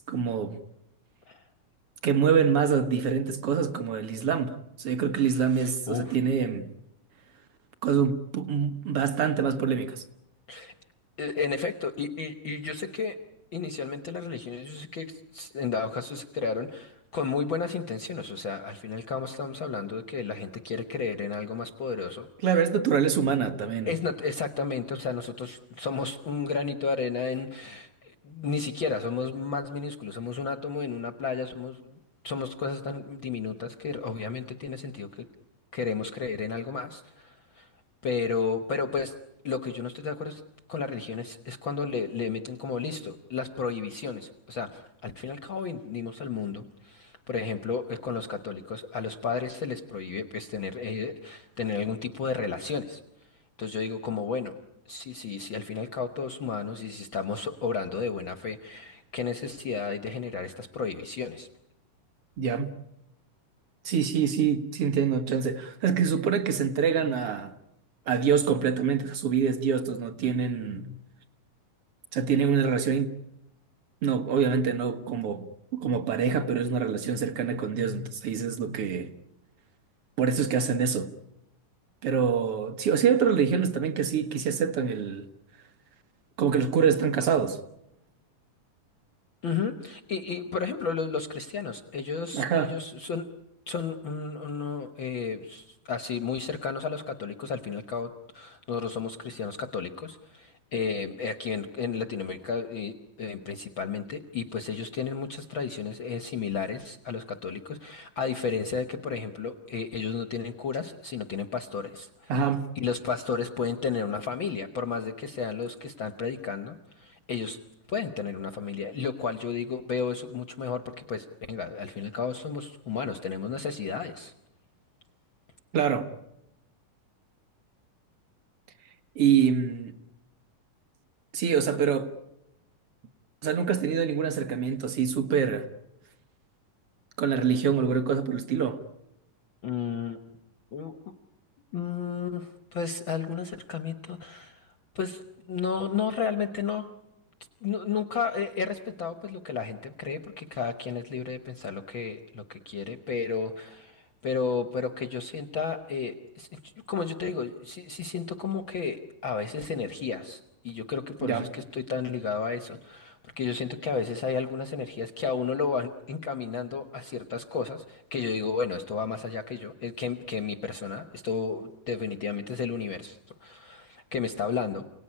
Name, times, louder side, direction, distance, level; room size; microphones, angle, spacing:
voice 1, 0.1-0.6 2.0-6.7 7.8-10.0 22.4-23.9 62.4-62.7 63.9-67.5 68.1-71.0 72.1-73.1 74.0-75.5 75.7-79.1 80.2-81.1 82.0-85.3 86.4-87.6 92.3-92.8 112.3-112.7 125.7-126.1 129.2-129.9 131.3-132.1 133.4-135.7 137.2-138.8 161.2-161.5, right 7 dB, 55° right, 2.0 m, -25 dB
voice 2, 5.3-6.2 10.5-10.7 11.2-13.2 13.5-22.3 23.9-32.0 32.2-35.3 35.7-37.7 38.0-39.1 39.4-40.4 40.7-53.0 53.6-54.5 54.9-61.5 89.4-93.2 93.7-112.3 112.7-117.6 117.9-124.3 139.6-140.2 140.7-141.0 141.7-146.9 147.6-174.8, left 5 dB, 65° left, 1.2 m, -32 dB
30.0 x 18.5 x 9.9 m
omnidirectional pair, 3.8 m